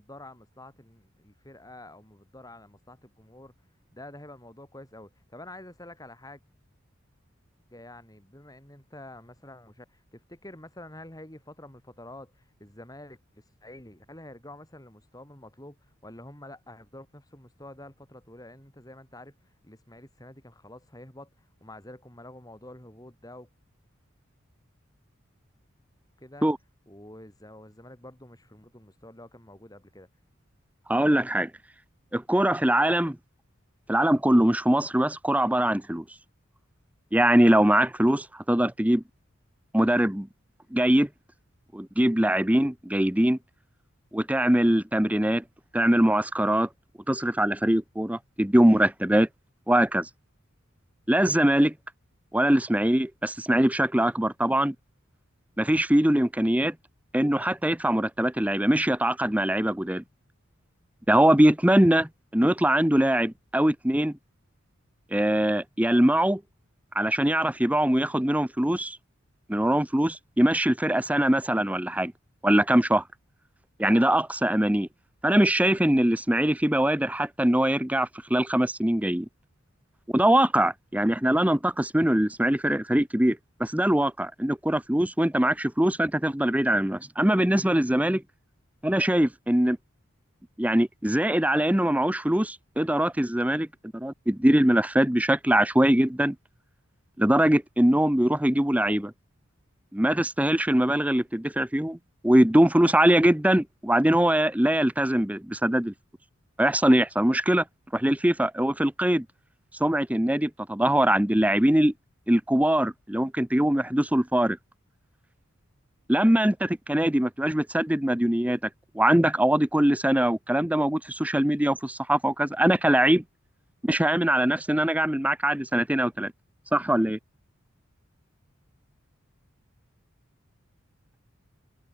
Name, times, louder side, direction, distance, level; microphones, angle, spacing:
voice 1, 0.0-3.5 3.9-6.4 7.7-23.5 26.2-26.5 26.9-30.1, left 1 dB, 20° left, 6.5 m, -47 dB
voice 2, 30.9-31.5 32.1-33.2 33.9-36.0 37.1-39.0 39.7-40.3 40.7-41.1 41.7-43.4 44.1-45.4 45.7-46.7 47.1-49.3 49.7-50.1 51.1-51.7 52.3-54.7 55.6-56.7 57.1-60.0 61.1-64.2 65.1-66.4 66.9-69.0 69.5-72.1 72.4-73.0 73.8-74.9 75.2-79.3 80.1-88.2 88.8-89.8 90.6-93.7 93.9-96.4 97.2-99.1 99.9-102.0 102.2-105.9 106.6-107.6 107.9-109.3 109.8-111.9 112.3-114.6 116.1-118.6 118.9-123.2 123.8-126.3 126.7-127.2, right 1 dB, 5° right, 0.9 m, -22 dB
head